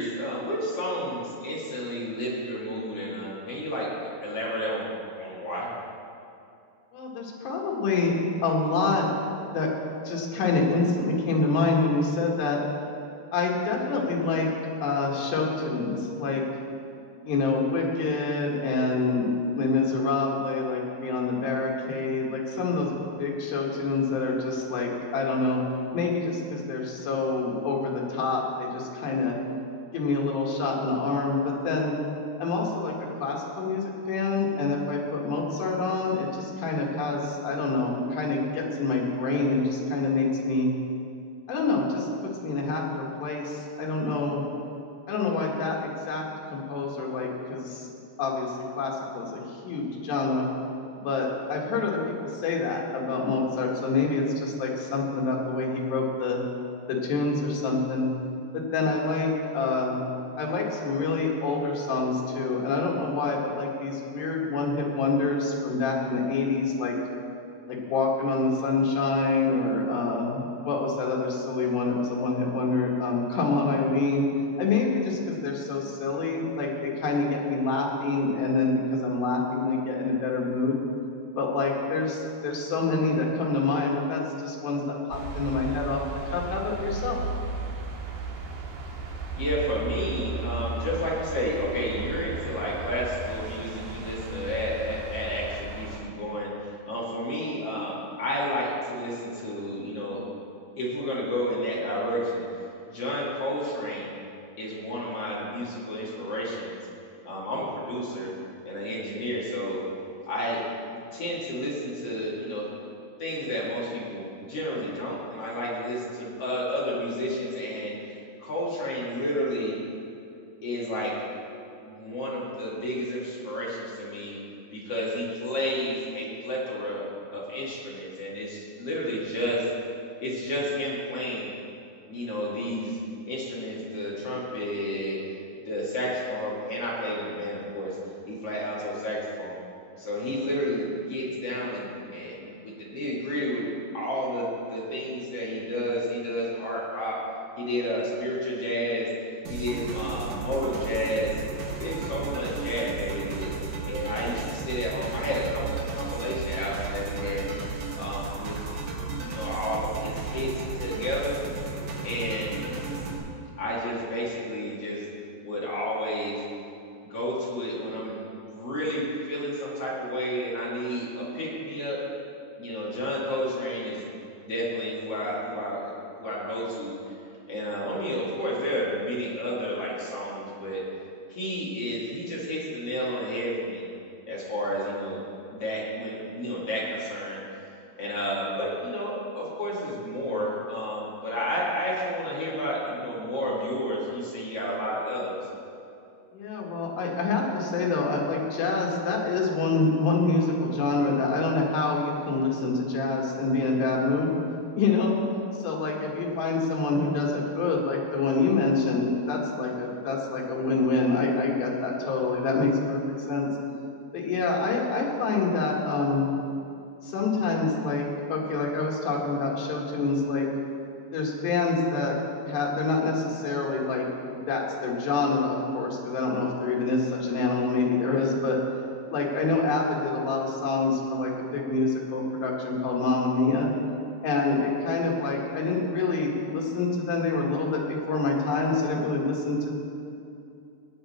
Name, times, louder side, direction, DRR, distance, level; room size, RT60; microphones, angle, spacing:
voice 1, 0.0-5.7 89.3-100.2 100.8-104.1 104.6-106.8 107.2-108.3 108.6-109.8 110.3-110.6 110.9-112.7 113.2-119.8 120.6-121.2 121.8-124.4 124.7-129.7 130.2-131.5 132.1-133.0 133.3-135.4 135.6-138.0 138.2-139.6 140.0-143.6 143.9-147.2 147.6-149.1 149.5-151.3 151.8-153.5 153.8-157.5 157.9-158.6 159.1-161.4 162.0-162.6 163.6-165.1 165.4-166.4 167.0-172.0 172.6-174.0 174.3-175.9 176.2-177.2 177.5-180.8 181.3-183.9 184.3-185.2 185.5-195.5, equal, 45° left, -5 dB, 2.6 m, -31 dB
voice 2, 6.9-8.1 8.4-9.1 9.5-9.7 10.1-12.6 13.3-14.5 14.8-16.4 17.3-19.3 19.6-25.6 25.9-29.4 29.9-32.0 32.4-32.9 33.2-40.7 41.5-44.4 45.1-46.3 46.5-47.9 48.2-50.5 51.0-56.4 56.9-58.1 58.5-60.0 60.4-67.0 67.7-74.3 74.6-80.8 81.4-87.2 196.3-204.3 204.8-205.2 205.6-213.5 214.1-216.3 217.0-220.5 221.1-222.1 222.4-228.6 229.1-233.7 234.2-239.8, left 3 dB, 80° left, -2 dB, 3.8 m, -26 dB
sound 1, 85.1-96.0, right 4 dB, 80° right, 3.4 m, -35 dB
sound 2, 149.5-163.2, right 4 dB, 60° right, 2.8 m, -34 dB
18.0 x 9.4 x 4.3 m, 2.6 s
omnidirectional pair, 4.8 m